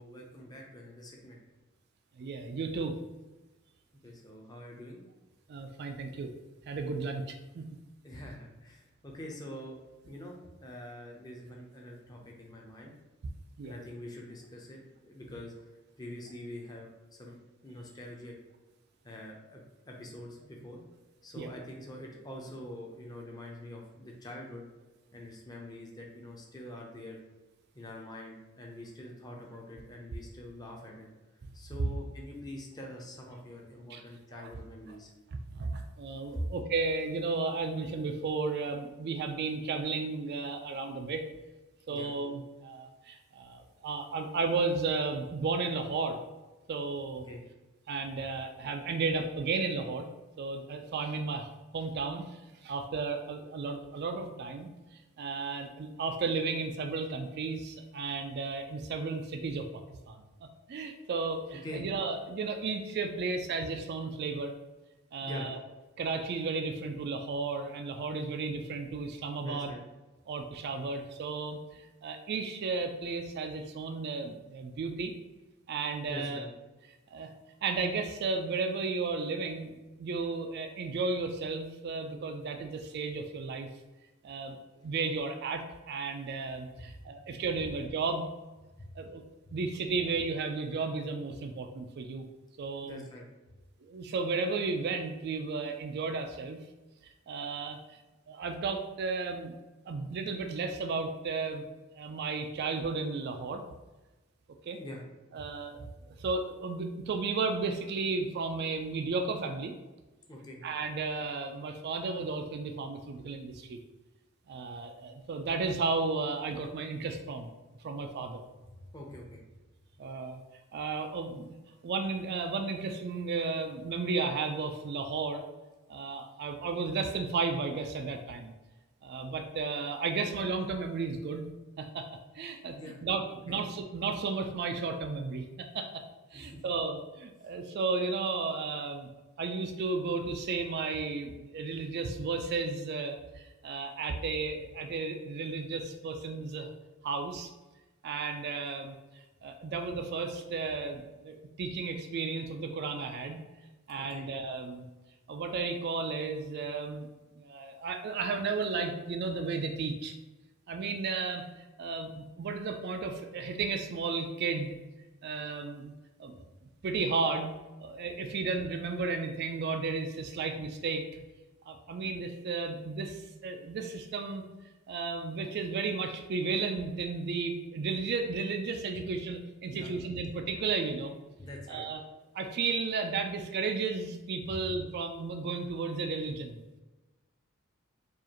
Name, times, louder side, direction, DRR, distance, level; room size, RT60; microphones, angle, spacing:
voice 1, 0.0-1.4 4.0-5.0 8.0-9.8 10.1-12.9 13.6-15.5 16.0-18.3 19.0-19.6 19.9-20.8 21.2-24.7 25.1-27.2 27.7-31.1 31.5-35.1 36.3-36.5 41.9-42.2 47.2-47.4 48.2-48.3 61.6-61.9 65.2-65.5 69.4-69.8 76.1-76.5 86.8-87.2 88.8-88.9 89.4-89.6 92.8-93.2 104.8-105.0 110.3-110.6 118.9-119.5 132.7-133.0 133.3-133.6 136.3-136.6 154.0-154.3 179.7-179.9 181.4-181.9 184.5-184.6, left 1 dB, 20° left, -1 dB, 0.7 m, -44 dB
voice 2, 2.2-3.0 5.5-6.3 6.7-7.6 13.6-13.7 21.4-21.5 33.9-34.0 34.3-34.5 35.3-41.2 41.9-46.2 46.7-47.3 47.9-50.1 50.4-51.5 51.7-54.7 55.2-59.7 60.1-60.2 60.7-64.5 65.1-65.6 66.0-69.7 70.3-75.1 75.7-76.4 77.1-77.3 77.6-79.7 80.0-83.7 84.2-84.6 84.8-88.3 89.0-89.2 89.5-92.3 92.6-93.0 93.8-96.6 97.0-98.0 98.3-99.6 99.9-101.7 101.9-103.6 104.7-104.8 105.3-105.9 106.2-109.7 110.6-113.8 114.5-117.5 117.8-118.4 120.0-120.4 120.7-121.5 121.8-125.4 125.9-128.5 129.0-131.5 131.8-132.1 132.3-132.8 133.0-136.0 136.3-139.1 139.4-146.7 147.0-147.5 148.0-148.9 149.4-153.4 153.9-154.8 155.3-157.1 157.4-160.1 160.7-164.8 165.2-165.9 166.2-166.4 166.8-167.5 167.8-171.1 171.7-174.4 174.9-181.1 181.7-182.0 182.3-186.6, right 4 dB, 50° right, 5 dB, 0.3 m, -34 dB
4.7 x 2.5 x 2.9 m, 1.1 s
head